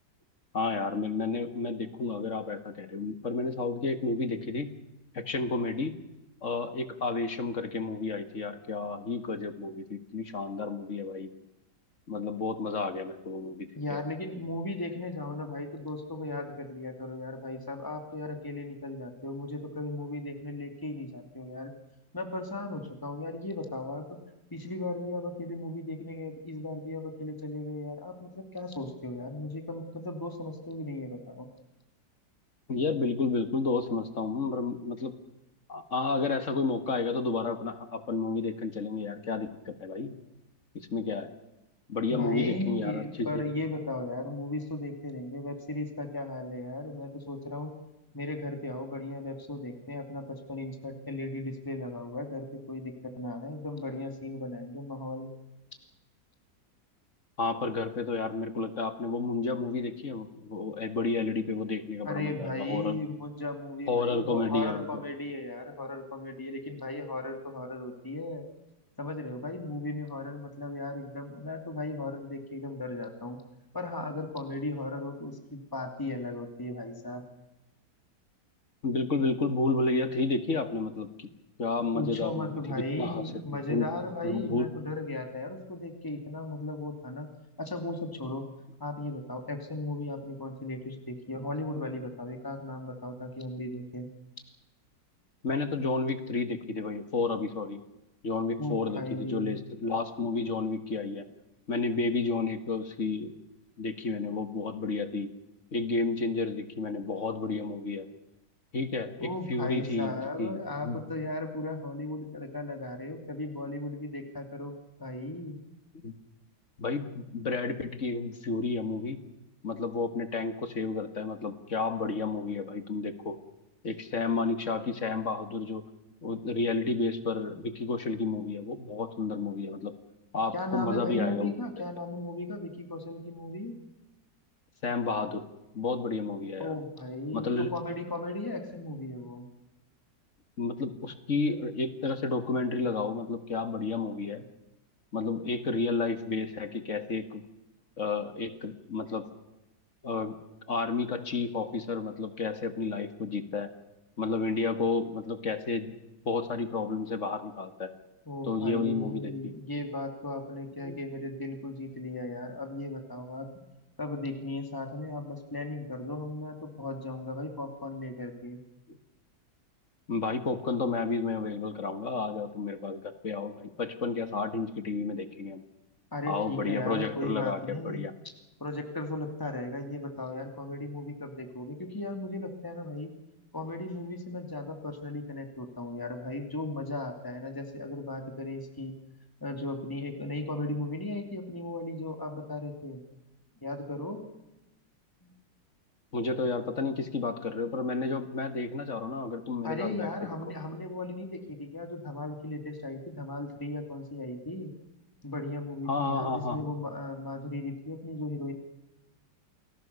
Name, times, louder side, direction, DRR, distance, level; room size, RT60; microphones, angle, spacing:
voice 1, 0.5-4.8 5.1-6.0 6.4-11.3 12.1-14.0 32.7-35.1 35.7-40.2 40.8-41.3 41.9-43.4 57.4-63.0 63.9-65.0 78.8-81.3 81.6-83.2 83.5-83.9 84.2-84.7 95.4-97.8 98.2-101.3 101.7-103.3 103.8-105.3 105.7-108.1 108.7-111.0 116.0-116.1 116.8-119.2 119.6-123.4 123.8-125.9 126.2-129.9 130.3-131.6 134.8-135.5 135.7-136.8 137.3-137.7 140.6-144.5 145.1-147.4 148.0-149.2 150.0-150.4 150.7-153.7 154.2-155.9 156.3-157.9 158.4-159.5 160.8-161.0 168.9-169.0 170.1-175.6 176.3-178.1 196.1-200.1 205.9-206.6, left 4 dB, 45° left, 10 dB, 1.9 m, -31 dB
voice 2, 13.7-21.7 22.1-24.2 24.5-31.5 42.1-47.7 48.1-55.3 62.0-68.5 69.0-73.4 73.7-77.2 81.8-87.3 87.6-88.5 88.8-94.1 98.6-99.5 109.2-115.6 130.5-133.8 136.6-139.5 158.3-163.6 164.0-168.6 176.1-178.1 178.6-183.1 183.5-189.0 189.4-193.0 193.6-194.2 195.2-195.3 199.6-204.7 205.2-208.5, left 2 dB, 10° left, 5 dB, 2.6 m, -36 dB
29.5 x 20.0 x 6.8 m, 0.96 s
omnidirectional pair, 1.9 m